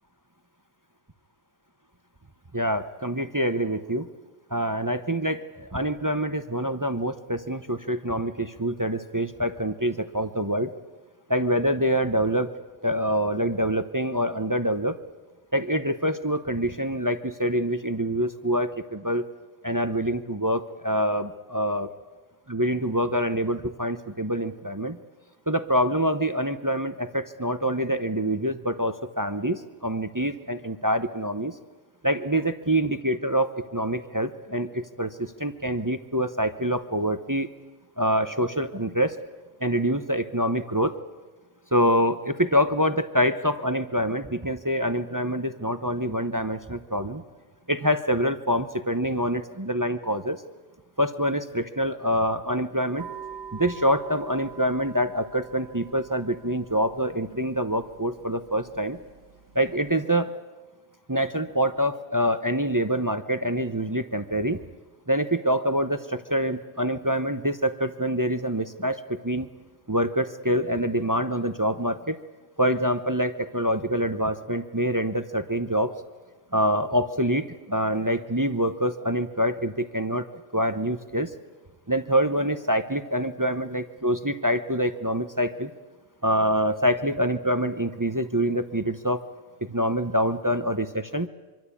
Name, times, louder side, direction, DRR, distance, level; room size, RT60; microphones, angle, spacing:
voice 1, 2.5-4.1 4.5-10.7 11.3-12.5 12.8-15.0 15.5-19.2 19.6-21.9 22.5-25.0 25.5-31.5 32.0-37.5 38.0-39.2 39.6-40.9 41.7-47.2 47.7-50.4 51.0-53.1 53.5-59.0 59.5-60.3 61.1-64.6 65.1-69.5 69.9-72.2 72.6-75.9 76.5-80.3 80.5-81.3 81.9-85.7 86.2-89.2 89.7-91.3, equal, 15° right, 10 dB, 0.8 m, -25 dB
sound 1, 53.0-60.0, right 7 dB, 90° right, 2.5 m, -45 dB
24.5 x 24.5 x 8.6 m, 1.2 s
omnidirectional pair, 1.4 m